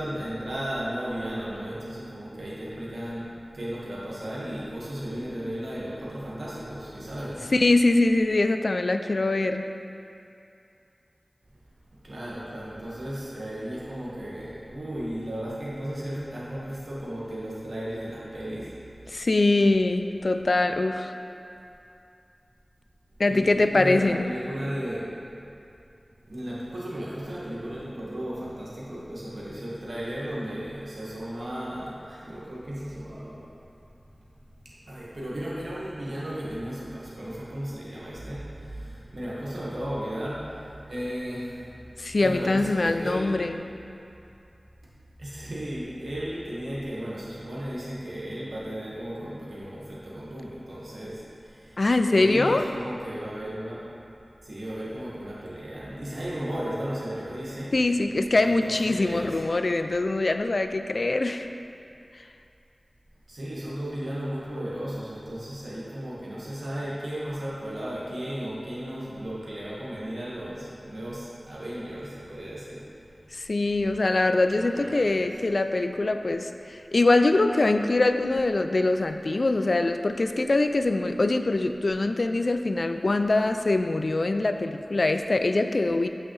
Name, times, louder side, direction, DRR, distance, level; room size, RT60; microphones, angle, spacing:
voice 1, 0.0-3.3 3.5-7.5 11.9-18.7 23.3-25.2 26.3-33.5 34.7-43.5 45.2-51.8 52.1-53.8 54.4-57.7 58.3-59.4 63.3-72.8 74.5-75.0, equal, 75° right, -7 dB, 1.6 m, -35 dB
voice 2, 7.5-9.6 19.1-21.1 23.2-24.3 42.0-43.5 51.8-52.6 57.7-61.5 73.3-86.1, left 2 dB, 65° left, 7 dB, 0.3 m, -23 dB
8.7 x 5.4 x 3.3 m, 2.6 s
wide cardioid pair, 60°, 0 cm